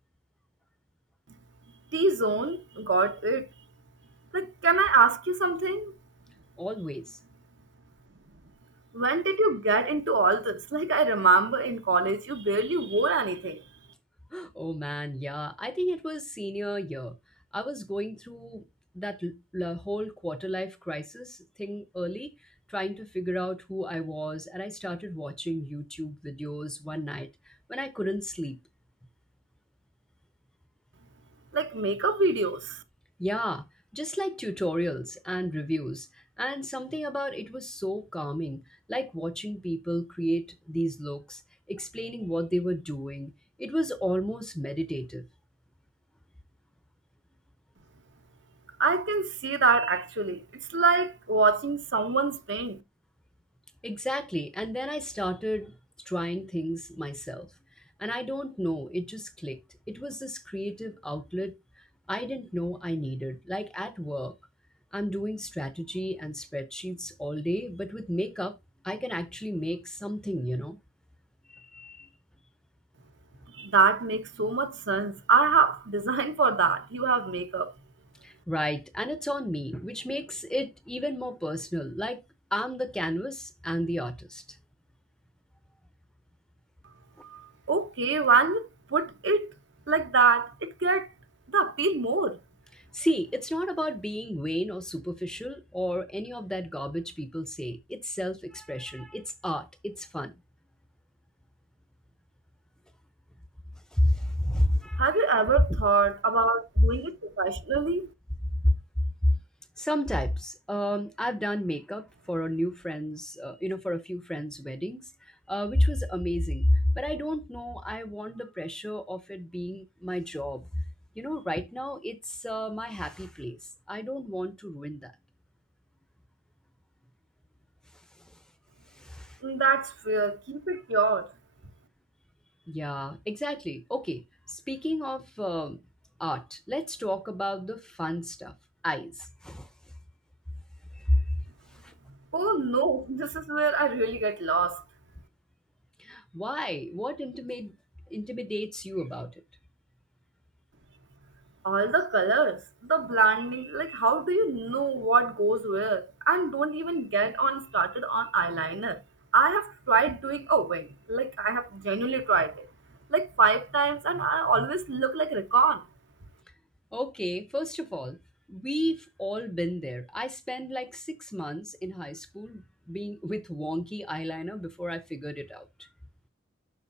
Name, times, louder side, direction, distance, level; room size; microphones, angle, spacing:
voice 1, 1.9-3.4 4.3-5.9 8.9-13.6 31.5-32.8 48.8-50.4 50.7-52.8 73.5-77.7 87.3-87.4 87.7-88.6 88.9-89.5 89.9-91.1 91.5-92.4 105.0-107.1 107.4-108.1 129.4-131.3 142.3-144.8 151.6-159.0 159.3-162.7 163.1-165.8, right 4 dB, 70° right, 1.1 m, -25 dB
voice 2, 6.6-7.2 14.3-17.1 17.5-18.6 18.9-22.3 22.7-28.6 33.2-33.6 33.9-38.6 38.9-41.4 41.7-43.3 43.6-45.3 53.8-55.7 56.1-57.5 57.8-59.6 59.9-61.6 62.1-64.3 64.9-68.6 68.8-70.8 71.5-72.1 78.2-82.2 82.5-84.4 92.9-100.3 103.9-105.0 108.6-108.8 109.2-109.4 109.8-120.8 121.2-123.6 123.9-125.1 128.9-129.4 132.7-134.2 134.5-135.8 136.2-138.5 138.8-139.7 140.9-141.4 141.7-141.9 146.0-147.7 148.1-149.4 166.9-168.2 168.5-175.9, equal, 5° left, 0.6 m, -32 dB
9.5 x 6.2 x 2.6 m
head